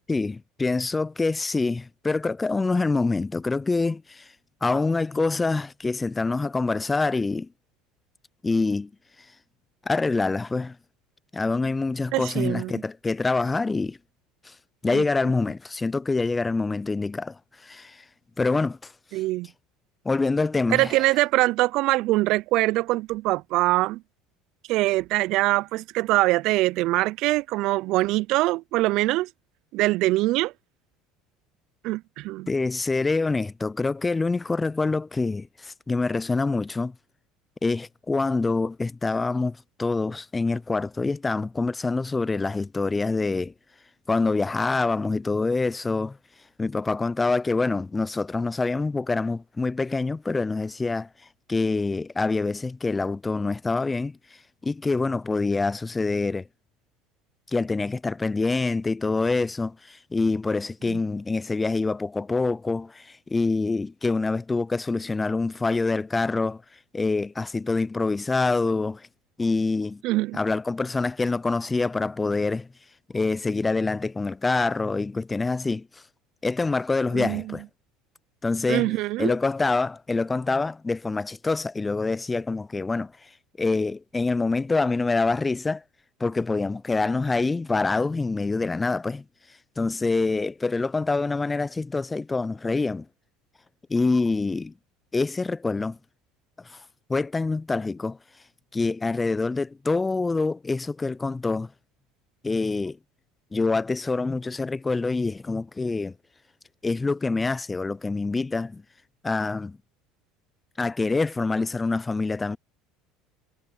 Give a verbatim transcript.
Sí, pienso que sí, pero creo que aún no es el momento. Creo que aún hay cosas que sentarnos a conversar y, y arreglarlas, pues. Aún hay muchas Pues cosas en sí, las que, tra- que trabajar y ya llegará el momento. Siento que ya llegará el momento indicado. Pero bueno, sí. volviendo al tema. Pero tienes de pronto como algún recuerdo con tu papá que te haya, pues que todavía te, te marque como bonito, por lo menos, del de niño. Te seré honesto, creo que el único recuerdo que, que me resuena mucho es cuando estábamos todos en el cuarto y estábamos conversando sobre las historias de cuando viajábamos y todo eso. Mi papá contaba que, bueno, nosotros no sabíamos porque éramos muy pequeños, pero él nos decía que había veces que el auto no estaba bien y que, bueno, podía suceder que él tenía que estar pendiente y todo eso, y por eso es que en, en ese viaje iba poco a poco, y que una vez tuvo que solucionar un fallo del carro eh, así todo improvisado, y hablar con personas que él no conocía para poder eh, seguir adelante con el carro y cuestiones así. Esto en marco de los viajes, pues. Entonces, él Ujú. lo contaba, él lo contaba de forma chistosa y luego decía como que, bueno, eh, en el momento a mí no me daba risa porque podíamos quedarnos ahí varados en medio de la nada, pues. Entonces, pero él lo contaba de una manera chistosa y todos nos reíamos. Y ese recuerdo fue tan nostálgico que alrededor de todo eso que él contó, eh, yo atesoro mucho ese recuerdo y es como que es lo que me hace o lo que me invita a, a querer formalizar una familia también.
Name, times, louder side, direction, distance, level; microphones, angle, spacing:
voice 1, 0.1-4.3 4.6-7.5 8.4-8.9 9.9-10.8 11.3-14.0 14.4-14.6 14.8-18.0 18.4-18.9 20.1-21.1 32.5-36.9 37.6-43.5 44.1-46.2 46.6-51.1 51.5-54.2 54.6-56.5 57.5-66.6 66.9-69.1 69.4-70.0 70.3-72.7 73.1-76.0 76.4-77.6 78.4-78.9 79.2-83.3 83.6-85.8 86.2-89.2 89.8-93.1 93.9-94.7 95.1-96.0 96.6-96.8 97.1-98.2 98.7-101.7 102.4-103.0 103.5-106.1 106.8-108.8 109.2-109.8 110.8-112.6, left 3 dB, 20° left, 0.4 m, -26 dB
voice 2, 12.1-12.8 14.9-15.0 19.1-19.5 20.7-24.0 24.7-29.3 29.7-30.5 31.8-32.5 60.9-61.0 70.0-70.4 77.1-77.4 78.7-79.3, right 19 dB, 65° right, 0.4 m, -23 dB
supercardioid pair, 85°, 0 cm